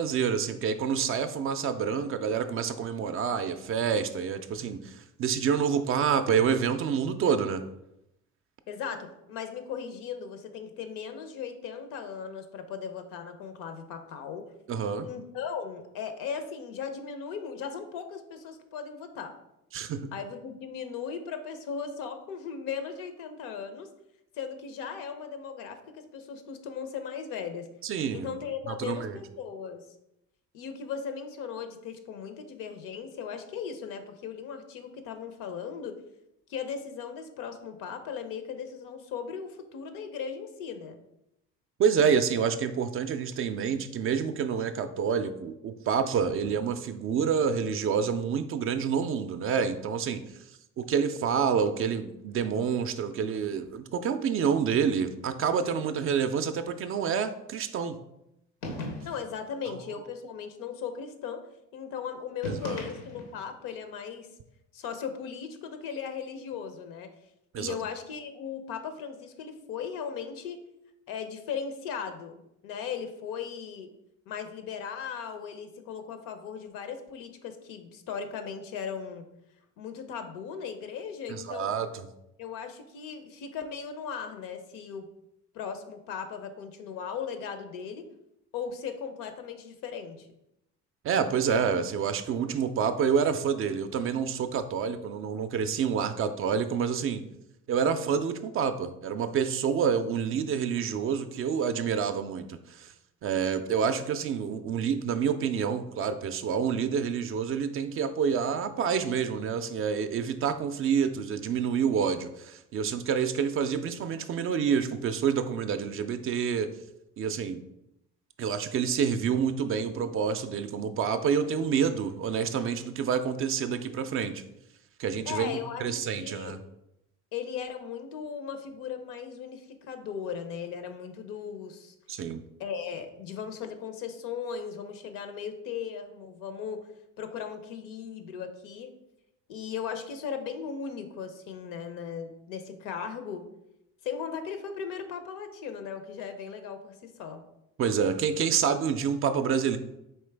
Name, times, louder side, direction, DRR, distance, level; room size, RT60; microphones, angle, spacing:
voice 1, 0.0-7.6 14.7-15.1 19.7-20.1 27.8-28.3 28.7-29.2 41.8-50.2 50.8-58.0 59.7-60.0 62.6-62.8 67.5-67.7 81.3-82.1 91.0-97.2 97.7-102.9 103.2-116.7 117.2-117.6 118.4-124.4 125.0-126.6 132.1-132.4 147.8-149.8, right 7 dB, 40° right, 9 dB, 0.4 m, -28 dB
voice 2, 8.7-14.4 15.0-19.3 20.1-23.9 24.4-27.7 28.1-29.8 30.5-36.0 36.5-41.0 59.0-61.4 61.7-64.3 64.7-67.1 67.5-70.6 71.1-73.9 74.3-79.2 79.8-81.7 82.4-85.1 85.5-88.0 88.5-90.3 125.3-125.8 126.2-126.5 127.3-132.0 132.6-136.9 137.2-138.9 139.5-143.4 144.0-147.4, left 7 dB, 70° left, 8 dB, 0.7 m, -37 dB
Body falls, 58.6-59.4 62.4-63.5, left 2 dB, 90° left, 1.0 m, -37 dB
4.5 x 3.1 x 3.3 m, 0.85 s
supercardioid pair, 75°, 34 cm